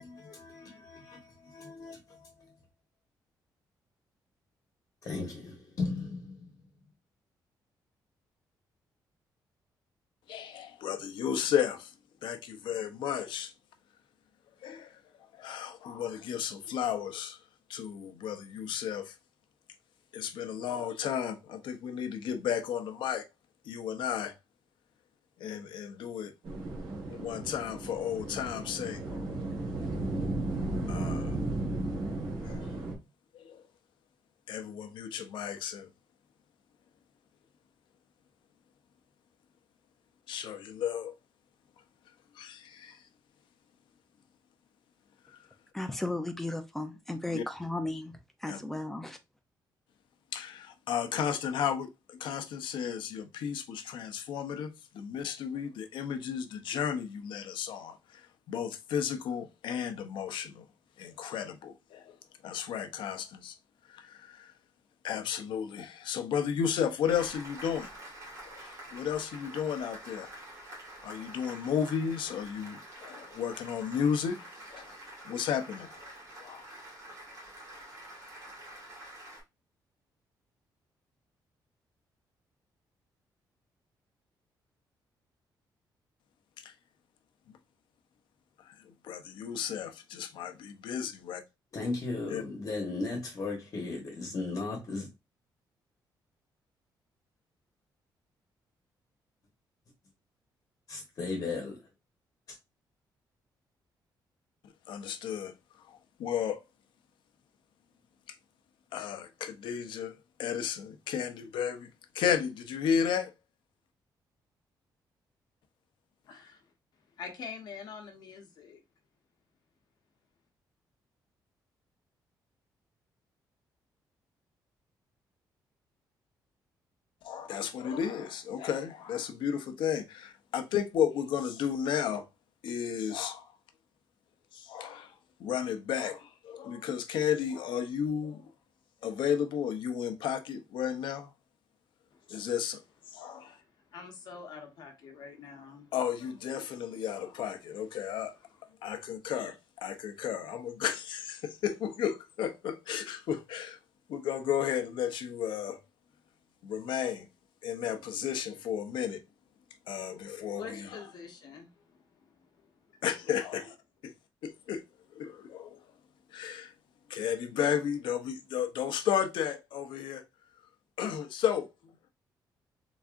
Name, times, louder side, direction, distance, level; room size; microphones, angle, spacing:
voice 1, 0.0-2.5 5.0-6.5 91.7-95.1 100.9-101.8, left 3 dB, 40° left, 1.1 m, -36 dB
voice 2, 10.3-11.9 12.2-13.5 14.6-17.4 17.7-19.2 20.1-23.3 23.6-24.3 25.4-26.3 27.1-29.2 30.9-31.4 32.4-32.8 33.3-33.6 34.5-35.9 40.3-41.1 42.3-43.0 45.2-45.4 47.3-47.4 48.5-48.6 50.3-60.7 61.0-62.2 62.4-63.6 63.9-64.5 65.0-67.9 68.4-70.3 71.0-75.0 75.2-76.1 76.4-76.6 86.6-86.7 88.6-91.4 92.3-92.4 104.9-105.6 105.9-106.6 108.3-108.4 108.9-111.9 112.1-113.3 127.2-132.3 132.6-133.5 134.5-138.5 139.0-141.3 142.3-142.8 143.1-143.6 145.9-148.3 148.8-153.8 154.1-155.8 156.6-157.3 157.6-159.2 159.9-160.9 163.0-163.8 164.0-164.1 164.4-164.8 165.1-165.8 166.3-166.7 167.1-170.2 171.0-171.9, left 8 dB, 85° left, 0.7 m, -33 dB
sound 1, 26.4-32.9, right 2 dB, 70° right, 1.7 m, -34 dB
voice 3, 45.7-48.1 48.4-49.2, left 2 dB, 5° left, 0.6 m, -35 dB
Applause, 67.1-79.4, right 1 dB, 45° right, 2.1 m, -47 dB
voice 4, 116.2-116.7 117.2-118.8 142.1-142.5 143.3-145.9 160.5-163.0, left 6 dB, 60° left, 0.9 m, -46 dB
4.0 x 3.5 x 2.5 m
cardioid pair, 165°, 8 cm